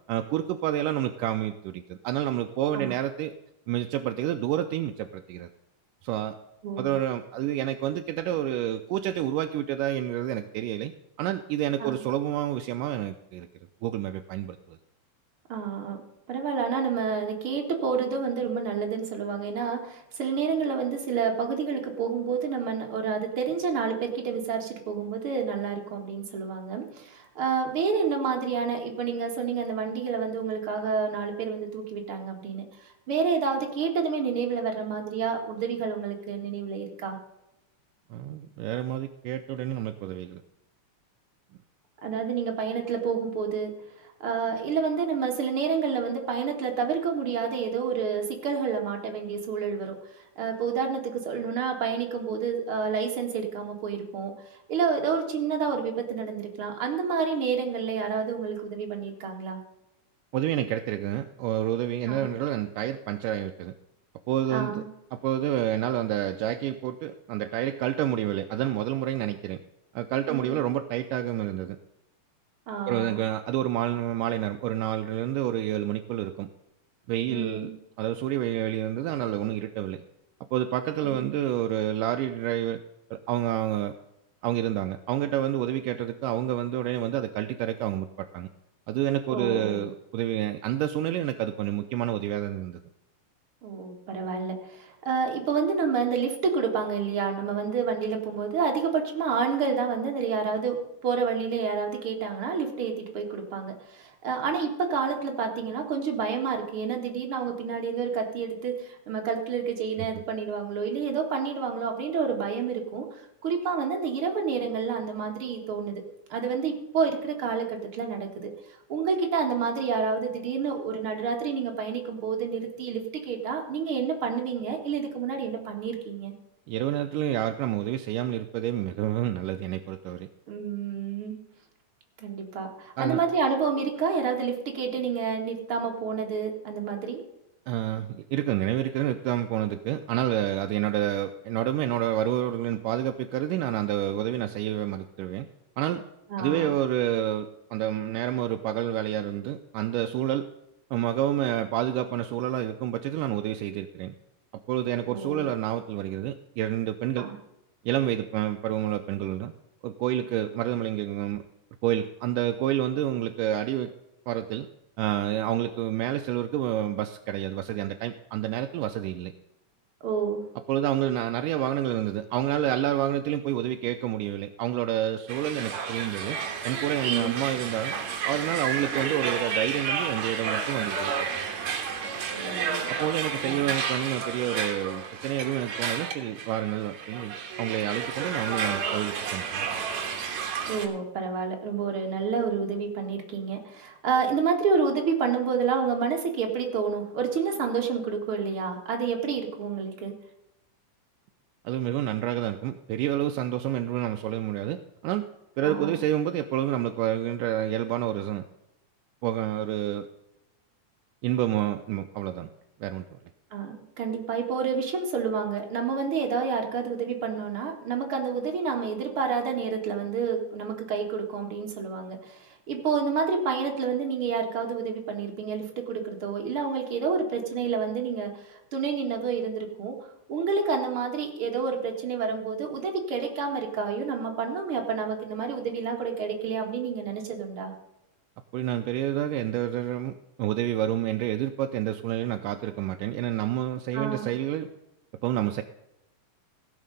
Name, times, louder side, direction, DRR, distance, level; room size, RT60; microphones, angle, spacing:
voice 1, 0.1-3.3 3.7-5.5 6.0-6.4 6.8-10.9 11.2-13.5 13.8-14.8 38.1-40.4 60.3-63.8 64.3-64.8 65.1-69.6 70.0-71.8 72.9-76.5 77.1-77.7 78.0-80.0 80.5-82.8 83.1-83.9 84.4-88.5 88.9-92.8 126.7-130.3 133.0-133.2 137.7-145.5 145.8-146.1 146.4-150.5 150.9-154.1 154.5-157.3 157.9-159.5 159.8-161.4 161.8-163.9 164.3-164.7 165.0-169.3 170.7-176.4 176.6-178.0 178.2-181.4 182.9-189.6 201.7-205.3 205.6-208.5 209.2-210.1 211.2-212.5 212.8-213.1 238.5-244.7 245.2-245.6, right 12 dB, 90° right, 6 dB, 2.2 m, -28 dB
voice 2, 6.6-7.0 11.8-12.0 15.5-16.0 16.3-37.2 42.0-43.7 44.0-50.0 50.4-54.3 54.7-59.6 62.1-62.2 64.5-64.8 70.3-70.6 72.7-73.2 77.3-77.7 81.0-81.2 89.3-89.9 93.6-100.8 101.0-113.1 113.4-116.0 116.3-118.5 118.9-126.3 130.5-131.3 132.2-137.2 146.3-146.7 155.1-155.5 157.2-157.3 170.0-170.4 177.1-177.3 182.3-182.9 183.4-183.7 190.7-200.1 205.6-206.0 213.5-230.0 230.3-237.7 243.9-244.3, right 6 dB, 45° right, 2 dB, 2.4 m, -29 dB
sound 1, 175.3-190.9, right 7 dB, 65° right, 2.4 m, -31 dB
16.0 x 6.6 x 5.3 m, 0.89 s
omnidirectional pair, 3.7 m